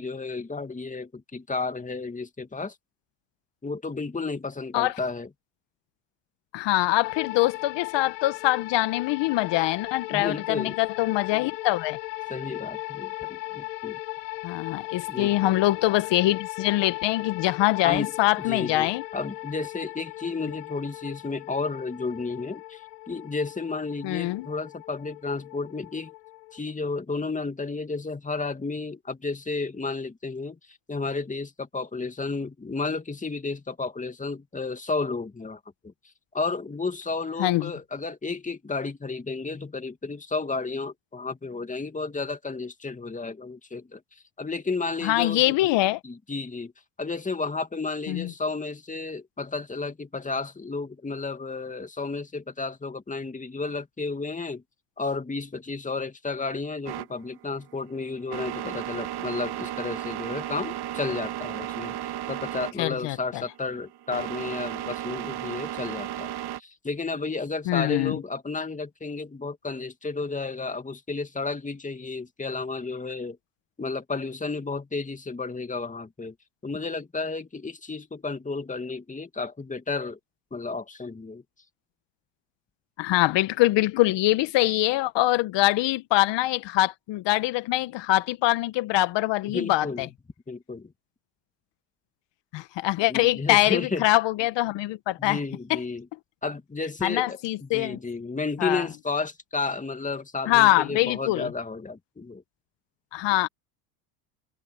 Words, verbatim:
जो है गाड़ी है, खुद की कार है जिसके पास, वो तो बिल्कुल नहीं पसंद और करता है। हाँ, अब फिर दोस्तों के साथ तो साथ जाने में ही मजा है ना, ट्रैवल करने बिल्कुल का तो मजा ही तब है। सही बात है एकदम, बिल्कुल हाँ, इसलिए बिल्कुल। हम लोग तो बस यही डिसीजन लेते हैं कि जहाँ हम जाएं साथ जी में जी। जाएं। अब जैसे एक चीज मुझे थोड़ी सी इसमें और जोड़नी है कि जैसे मान लीजिए हम्म। थोड़ा सा पब्लिक ट्रांसपोर्ट में एक चीज और दोनों में अंतर ये है, जैसे हर आदमी, अब जैसे मान लेते हैं कि हमारे देश का पॉपुलेशन, मान लो किसी भी देश का पॉपुलेशन सौ लोग है वहाँ पे, और वो सौ हाँ लोग जी। अगर एक एक गाड़ी खरीदेंगे तो करीब करीब सौ गाड़ियां वहां पे हो जाएंगी, बहुत ज्यादा कंजेस्टेड हो जाएगा वो क्षेत्र। अब लेकिन मान हाँ, लीजिए ये भी है। जी जी, अब जैसे वहां पे मान लीजिए हम्म। सौ में से पता चला कि पचास लोग, मतलब सौ में से पचास लोग अपना इंडिविजुअल रखे हुए हैं, और बीस पच्चीस और एक्स्ट्रा गाड़ियां हैं जो कि पब्लिक ट्रांसपोर्ट में यूज हो रहे हैं, तो पता चला मतलब इस तरह से जो है काम चल जाता है उसमें, तो पचास चल मतलब साठ जाता है। सत्तर कार में या बस में जो भी है चल जाता है। लेकिन अब भैया अगर सारे हम्म। लोग अपना ही रखेंगे तो बहुत कंजेस्टेड हो जाएगा, अब उसके लिए सड़क भी चाहिए, इसके अलावा जो है मतलब पॉल्यूशन भी बहुत तेजी से बढ़ेगा वहां पे। तो मुझे लगता है कि इस चीज को कंट्रोल करने के लिए काफी बेटर मतलब ऑप्शन है। हाँ, बिल्कुल बिल्कुल, ये भी सही है। और गाड़ी पालना एक हाथ गाड़ी रखना एक हाथी पालने के बराबर वाली ही बात बिल्कुल है। बिल्कुल। अगर एक टायर भी जैसे खराब हो गया तो हमें भी पता जी है। जी, अब जैसे है ना, शीशे। जी जी, मेंटेनेंस हाँ। कॉस्ट का मतलब साधन के हाँ, लिए बहुत बिल्कुल। ज्यादा हो जाती है। हाँ।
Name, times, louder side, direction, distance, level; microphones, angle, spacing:
voice 1, 0.0-2.8 3.6-5.3 10.1-10.8 12.3-14.0 15.1-15.5 17.8-18.1 18.5-26.1 26.5-35.9 36.3-45.6 46.0-46.7 47.0-54.6 55.0-73.4 73.8-76.3 76.6-80.2 80.5-81.4 89.5-90.1 90.5-90.9 93.1-94.0 95.2-96.1 96.4-102.4, left 3 dB, 15° left, 2.4 m, -32 dB
voice 2, 6.5-12.0 14.4-19.0 24.0-24.5 37.4-37.7 45.0-46.0 48.1-48.3 62.8-63.4 67.7-68.2 83.0-90.1 92.5-95.4 95.7-95.8 97.0-98.0 98.6-98.8 100.5-101.5 103.1-103.5, left 17 dB, 60° left, 1.5 m, -24 dB
sound 1, 7.0-26.6, left 21 dB, 85° left, 1.7 m, -37 dB
sound 2, 56.9-66.6, right 12 dB, 50° right, 2.0 m, -34 dB
hypercardioid pair, 75°, 48 cm